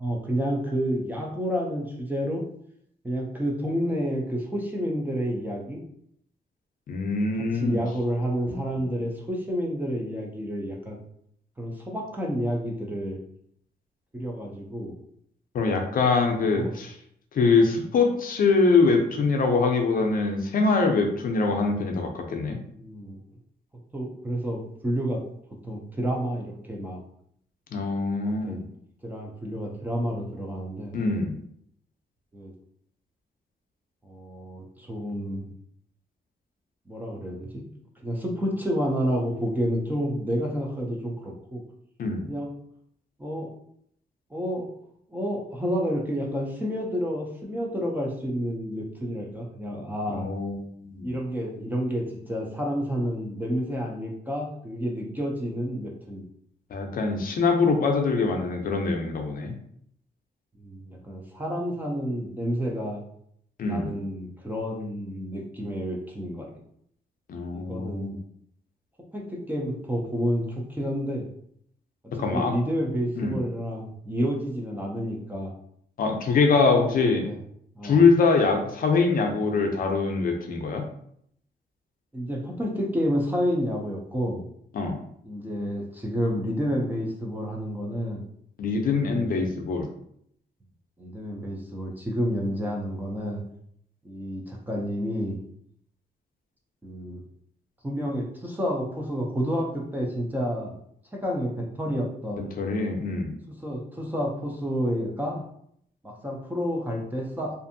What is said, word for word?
어 그냥 그 야구라는 주제로 그냥 그 동네의 그 소시민들의 이야기, 같이 음, 야구를 하는 사람들의 소시민들의 이야기를 약간 그런 소박한 이야기들을 그려가지고 그럼 약간 그, 어, 그 스포츠 웹툰이라고 하기보다는 생활 웹툰이라고 하는 편이 더 가깝겠네. 음, 보통 그래서 분류가 보통 드라마 이렇게 막 이렇게 어, 드라 분류가 드라마로 들어가는데 음, 그, 어, 좀 뭐라 그래야 되지? 그냥 스포츠 만화라고 보기에는 좀 내가 생각해도 좀 그렇고 음, 그냥 어, 어, 어 하다가 이렇게 약간 스며들어 스며들어갈 수 있는 웹툰이랄까? 그냥 아 어, 이런 게 이런 게 진짜 사람 사는 냄새 아닐까? 그게 느껴지는 웹툰. 약간 신압으로 빠져들게 만드는 그런 내용인가 보네. 음, 약간 사람 사는 냄새가 음, 나는 그런 느낌의 웹툰인 것 같아. 어, 이거는 퍼펙트 게임부터 보면 좋긴 한데 어차피 잠깐만, 아, 리듬의 음. 베이스볼이랑 이어지지는 않으니까 아, 두 개가 그냥 혹시 네. 어 둘 다 야, 사회인 야구를 다룬 웹툰인 거야? 이제 퍼펙트 게임은 사회인 야구였고 어, 이제 지금 리듬 앤 베이스볼 하는 거는 리듬 앤 그 베이스볼. 리듬 앤 베이스볼 지금 연재하는 거는 이 작가님이 그 두 명의 투수하고 포수가 고등학교 때 진짜 최강의 배터리였던 배터리, 음. 투수 투수와 포수가 막상 프로 갈 때 싸,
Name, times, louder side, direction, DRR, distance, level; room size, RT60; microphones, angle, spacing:
voice 1, 0.0-2.5 3.0-5.8 7.4-11.0 11.6-13.2 14.1-14.9 16.0-16.7 22.8-23.2 23.9-25.2 25.6-27.0 28.2-28.6 29.0-30.9 32.3-32.5 34.0-35.5 36.9-37.6 38.0-41.6 42.3-42.5 43.2-43.5 44.3-44.7 45.1-50.3 51.0-56.3 60.6-63.0 63.6-66.5 67.5-68.1 69.1-71.3 72.2-75.5 76.5-77.4 77.8-78.0 82.1-84.4 85.2-88.2 88.9-89.4 91.0-93.4 94.0-95.4 96.8-97.2 97.8-100.7 101.1-102.5 103.6-105.4 106.0-107.7, equal, 10° right, -1 dB, 0.4 m, -30 dB
voice 2, 6.9-7.8 8.5-8.9 15.5-17.0 17.3-22.6 27.7-28.6 30.9-31.4 42.0-42.2 50.1-51.1 56.7-59.5 63.6-63.9 67.3-68.2 72.2-72.5 73.2-73.4 76.0-77.2 77.8-80.9 84.7-85.0 88.6-89.9 102.6-103.4, left 4 dB, 55° left, 3 dB, 0.5 m, -23 dB
2.5 x 2.5 x 2.6 m, 0.69 s
wide cardioid pair, 160°, 17 cm